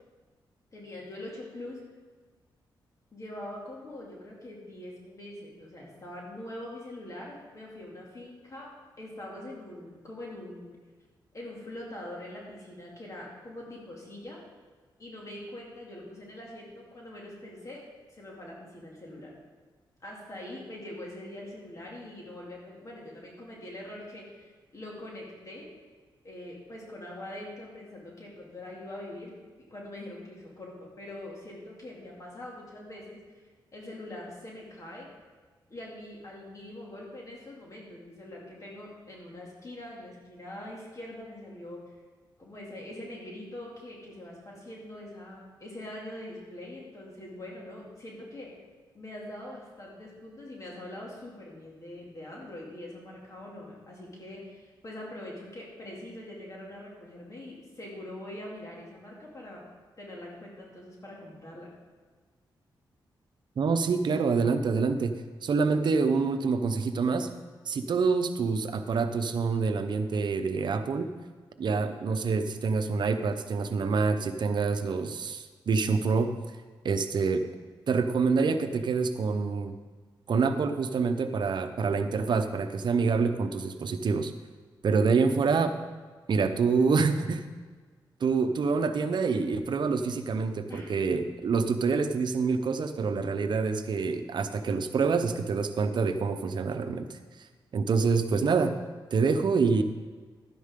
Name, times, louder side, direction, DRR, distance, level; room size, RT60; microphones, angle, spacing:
voice 1, 0.7-1.8 3.1-8.7 9.0-10.7 11.3-14.4 15.0-17.8 18.1-19.3 20.0-25.6 26.2-29.3 29.7-33.4 33.7-35.1 35.7-41.8 42.4-48.5 48.9-59.6 60.0-61.7 90.7-91.0, left 1 dB, 40° left, -3 dB, 2.6 m, -43 dB
voice 2, 63.6-67.3 67.7-71.1 71.6-76.3 76.8-77.4 77.9-79.7 80.3-84.3 84.8-85.7 86.3-87.4 88.2-97.2 97.7-98.7 99.1-99.8, right 4 dB, 60° right, 8 dB, 0.8 m, -26 dB
12.0 x 10.0 x 3.8 m, 1.4 s
cardioid pair, 85°, 9 cm